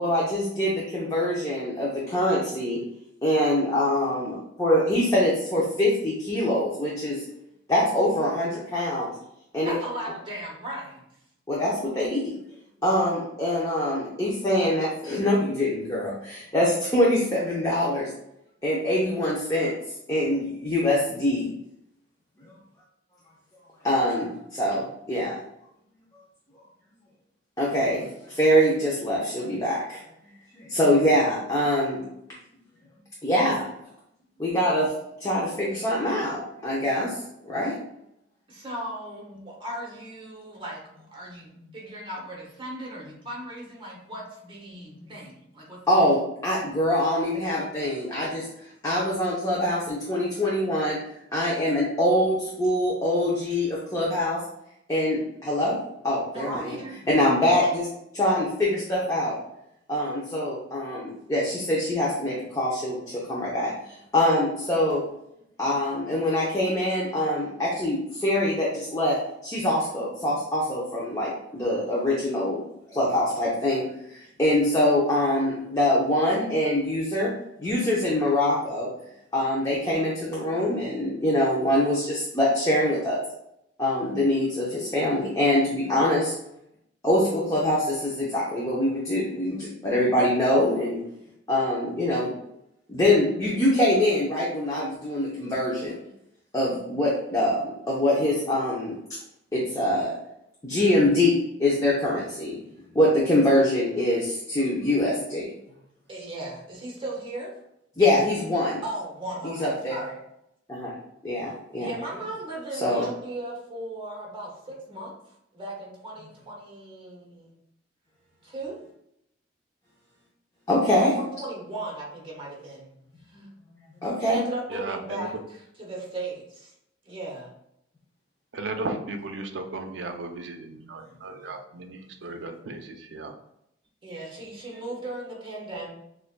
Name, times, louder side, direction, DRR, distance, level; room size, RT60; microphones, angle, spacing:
voice 1, 0.0-2.8 3.2-7.2 7.7-9.1 9.5-9.8 11.5-12.3 12.8-18.1 18.6-19.7 20.1-21.5 23.8-25.4 27.6-30.0 30.5-32.0 33.2-33.6 34.4-34.9 35.2-37.2 37.5-37.7 45.9-48.5 48.8-51.0 51.3-54.4 54.9-55.8 56.0-56.7 57.1-57.9 58.1-59.4 59.9-65.0 65.6-69.2 69.4-72.6 72.9-73.8 74.1-77.3 77.6-78.9 79.3-83.2 83.8-86.3 87.0-91.0 91.5-92.3 92.9-96.0 96.5-99.0 99.5-100.1 100.6-101.3 101.6-102.6 102.9-105.5 108.0-108.8 109.4-109.9 110.7-110.9 111.2-111.9 112.8-113.0 120.7-121.1 123.3-123.4 124.0-124.4, left 1 dB, 20° left, -6 dB, 0.7 m, -24 dB
voice 2, 9.6-11.0 38.5-46.1 56.3-57.0 106.1-107.5 108.8-110.2 111.8-115.1 115.5-117.6 118.4-118.8 121.1-122.9 123.3-123.5 124.2-125.3 125.8-126.7 127.0-127.5 134.0-135.9, right 1 dB, 30° right, -4 dB, 1.2 m, -37 dB
voice 3, 124.7-125.3 128.5-133.3, right 2 dB, 80° right, 6 dB, 0.5 m, -35 dB
6.6 x 2.5 x 2.2 m, 0.79 s
head